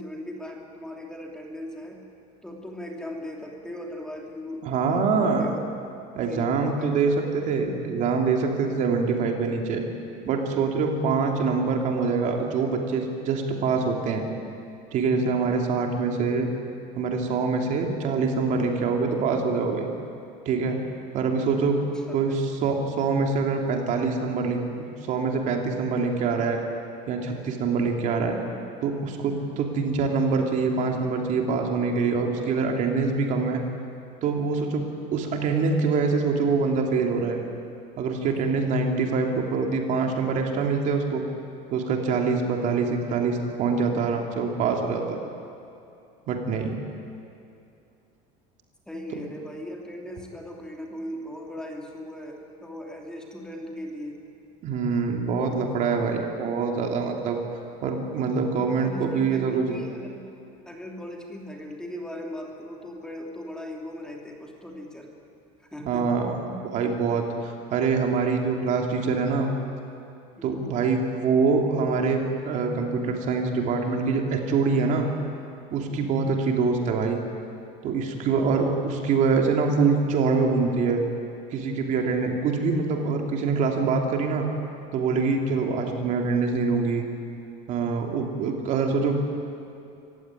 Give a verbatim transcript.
Seventy five तुम्हारे अगर attendance है तो तुम एग्जाम दे सकते हो, अदरवाइज हाँ एग्ज़ाम तो दे सकते थे, एग्ज़ाम दे सकते थे सेवेंटी फाइव के नीचे, बट सोच रहे हो पाँच नंबर कम हो जाएगा। जो बच्चे जस्ट पास होते हैं, ठीक है, जैसे हमारे साठ में से हमारे सौ में से चालीस नंबर लिखे आओगे तो पास हो जाओगे, ठीक है। पर अभी सोचो कोई सौ सौ में से अगर पैंतालीस नंबर लिख सौ में से पैंतीस नंबर लिख के आ रहा है या छत्तीस नंबर लिख के आ रहा है, तो उसको तो तीन चार नंबर चाहिए, पाँच नंबर चाहिए पास होने के लिए, और उसकी अगर अटेंडेंस भी कम है तो वो सोचो उस अटेंडेंस की वजह से सोचो वो बंदा फेल हो रहा है। अगर उसकी अटेंडेंस नाइन्टी फाइव के ऊपर होती, पाँच नंबर एक्स्ट्रा मिलते हैं उसको, तो उसका चालीस पैंतालीस इकतालीस पहुँच जाता आराम से, वो पास हो जाता। बट नहीं। सही कह रहे भाई, अटेंडेंस का तो कोई ना कोई बहुत बड़ा इशू है तो एज ए स्टूडेंट के लिए। हम्म बहुत लफड़ा है भाई, बहुत ज़्यादा, मतलब और मतलब गवर्नमेंट को भी ये तो कुछ अगर अगर कॉलेज की फैकल्टी के बारे में बात करूँ तो बड़े तो बड़ा ईगो में रहते हैं कुछ तो टीचर। हाँ भाई बहुत। अरे हमारी जो क्लास टीचर है ना, तो भाई वो हमारे कंप्यूटर साइंस डिपार्टमेंट की जो एच ओ डी है ना, उसकी बहुत अच्छी दोस्त है भाई। तो इसकी और उसकी वजह से ना फुल चौड़ में घूमती है, किसी के भी अटेंडेंस कुछ भी, मतलब और किसी ने क्लास में बात करी ना तो बोलेगी चलो आज तो मैं अटेंडेंस नहीं दूंगी। अगर सोचो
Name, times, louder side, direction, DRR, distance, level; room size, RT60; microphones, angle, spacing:
voice 1, 0.0-2.0 2.4-5.7 6.2-7.2 21.9-22.4 38.4-38.8 48.9-54.2 58.6-60.2 60.6-65.1 65.7-66.1 70.4-70.8 75.9-76.2 78.3-78.8, left 1 dB, 5° left, 0 dB, 2.7 m, -38 dB
voice 2, 4.6-5.5 6.1-9.8 10.2-14.2 14.9-16.5 16.9-19.9 20.4-20.8 21.1-21.8 22.1-24.6 25.1-26.6 27.1-28.4 28.8-33.6 34.2-34.8 35.1-37.4 38.0-41.2 41.7-45.2 46.3-46.7 49.1-49.2 54.6-57.4 57.8-59.7 65.8-69.5 70.4-75.1 75.7-77.2 77.8-81.0 81.5-84.4 84.9-87.0 87.7-89.2, right 4 dB, 50° right, 2 dB, 3.2 m, -24 dB
25.5 x 15.5 x 10.0 m, 2.7 s
cardioid pair, 140°, 17 cm